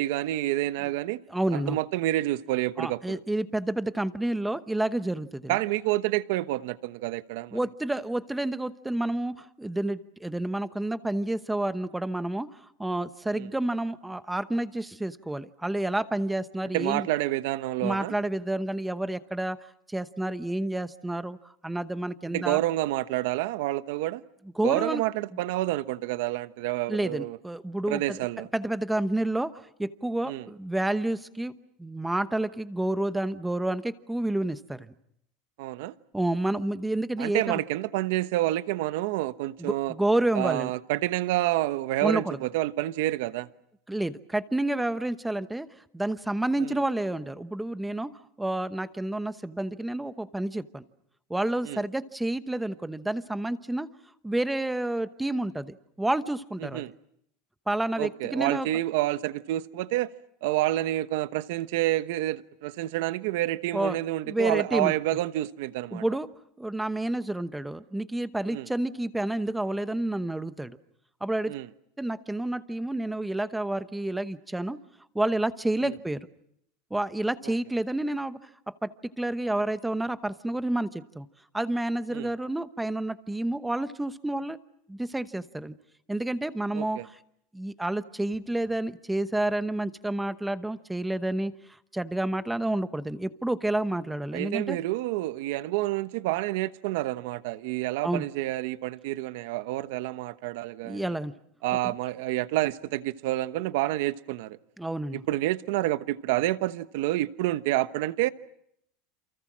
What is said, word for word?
గాని, ఏదైనా గాని అంత అవునండి. అవును. మొత్తం మీరే చూసుకోవాలి ఆ! ఇ ఎప్పటికప్పుడు. ఇది పెద్ద పెద్ద కంపెనీల్లో ఇలాగే జరుగుతదండి. కానీ మీకు ఒత్తిడి ఎక్కువైపోతున్నట్టుంది కదా! ఇక్కడ మరి. ఒత్తిడి ఒత్తిడెందుకవుతదండి? మనము దీన్ని ఏదండి మనం కింద పని చేసేవారిని కూడా మనము ఆహ్, హ్మ్. సరిగ్గా మనం ఆహ్, ఆర్గనైజేషన్ చేసుకోవాలి. ఆళ్ళు ఎలా పని చేస్తున్నారు? అంటే ఏం మాట్లాడే విధానంలోనా? మాట్లాడే విధానం గాని, ఎవరు ఎక్కడ చేస్తున్నారు? ఏం జేస్తున్నారు? అన్నది మన అంటే కింద గౌరవంగా మాట్లాడాలా వాళ్ళతో గూడా? గౌరవంగా గౌరవం మాట్లాడితే పనవ్వదనుకుంట కదా! అలాంటిది ఆహ్, లేదండి. ఆహ్, ఆహ్, ఇప్పుడు పెద్ద ప్రదేశాల్లో. పెద్ద పెద్ద కంపెనీల్లో ఎక్కువగా హ్మ్. వాల్యూస్‌కి, మాటలకి, గౌరవదాన్ గౌరవానికి ఎక్కువ విలువనిస్తారండి. అవునా? హ్మ్. మనం ఎందుకంటే ఏ అంటే మన కం కింద పనిజేసే వాళ్ళకి మనం కొంచెం గౌ గౌరవం ఆహ్, ఇవ్వాలండి. కఠినంగా ఉండకూడదు. వ్యవహరించకపోతే వాళ్ళు పని చేయరు గదా! లేదు. కఠినంగా వ్యవహరించాలంటే దానికి సంబంధించిన హ్మ్. వాళ్ళే ఉంటారు. ఇప్పుడు నేను ఆహ్, నా కింద ఉన్న సిబ్బందికి నేను ఒక పని చెప్పాను. వాళ్ళు హ్మ్. సరిగ్గా చేయట్లేదనుకోండి, దానికి సంబంధించిన వేరే టీమ్ ఉంటది. వాళ్ళు హుహు. చూసుకుంటారది. పలానా ఓకే. వ్యక్తికి నేను వాళ్ళు ఒక చేయి వాళ్ళు సరిగ్గా చూసుకోకపోతే ఆహ్, వాళ్ళని ఒక ప్రశ్నించేకి ప్రశ్నించడానికి వేరే టీమ్ ఓహ్! అనేది ఉండిద్ది. వేరే వాళ్ళ ఆ టీమ్ ఉంటది. విభాగం చూసుకునిద్దనమాట. ఇప్పుడు నా మేనేజర్ ఉంటాడు. "నీకు ఈ పని హ్మ్. ఇచ్చాను. నీకు ఈ పని ఎందుకు అవ్వలేదని" నన్ను అడుగుతాడు. అప్పుడు హ్మ్. అడిగితే నా కింద ఉన్న టీము నేను ఇలాగ వారికి ఇలాగ ఇచ్చాను. వాళ్ళు ఇలా హ్మ్. చేయలేకపోయారు. వ ఇలా ఓకే. చేయట్లేదని నేను ఆహ్, ఆ పర్టిక్యులర్‌గా ఎవరైతే ఉన్నారో ఆ పర్సన్ గురించి మనం చెప్తాం. అది మేనేజర్ హ్మ్. గారును పైనున్న టీము వాళ్ళు చూసుకుని వాళ్ళు డిసైడ్ చేస్తారండి. ఎందుకంటే మనము ఓకే. ఈ ఆళ్ళు చేయట్లేదని చేశారని మంచిగా మాట్లాడడం, చేయలేదని చెడ్డగా మాట్లాడడం ఉండకూడదండి. ఎప్పుడు ఒకేలాగా మాట్లాడాలి. అయితే ఎందుకంటే మీరు ఈ అనుభవం నుంచి బానే నేర్చుకున్నారనమాట. ఈ ఎలా అవును. పని చేయాలి, ఈ పనితీరు గాని ఎ ఎవరితో ఎలా మాట్లాడాలి గాని, ఎలాగని ఒక ఆహ్, మ ఎట్లా రిస్క్ తగ్గించుకోవాలని బానే నేర్చుకున్నారు. అవునండి. ఇప్పుడు నేర్చుకున్నారు కాబట్టి ఇప్పుడు అదే పరిస్థితుల్లో ఇప్పుడుంటే అప్పుడంటే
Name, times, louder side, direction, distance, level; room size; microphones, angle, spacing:
voice 1, 0.0-1.2 1.5-3.2 5.5-7.6 13.3-13.5 16.7-18.1 22.3-24.2 24.6-27.4 27.9-28.5 30.2-30.5 35.6-35.9 37.2-39.9 40.3-43.5 46.6-46.8 51.6-51.8 56.6-56.9 58.0-60.1 60.4-66.0 68.5-68.7 71.5-71.7 75.8-75.9 77.4-77.5 82.1-82.3 86.7-87.1 94.3-101.1 101.6-104.6 105.1-108.3, right 16 dB, 70° right, 1.1 m, -28 dB
voice 2, 1.3-1.8 2.8-5.6 7.5-12.5 12.8-17.1 17.8-19.6 19.9-21.4 21.6-22.6 24.6-25.0 26.9-28.2 28.5-31.5 31.8-34.9 36.1-37.6 39.6-40.7 42.0-42.4 43.9-45.7 45.9-48.1 48.4-50.8 51.3-53.9 54.2-56.8 57.7-58.7 63.7-64.0 64.2-64.9 65.9-66.3 66.6-70.8 71.2-71.5 72.0-74.8 75.1-76.3 76.9-78.4 78.7-81.3 81.5-84.6 84.9-85.8 86.1-87.0 87.5-91.5 91.9-94.8 98.0-98.2 100.8-101.3 101.8-101.9 104.8-105.2, right 1 dB, 5° right, 1.0 m, -29 dB
29.0 x 28.5 x 6.2 m
supercardioid pair, 155°, 0 cm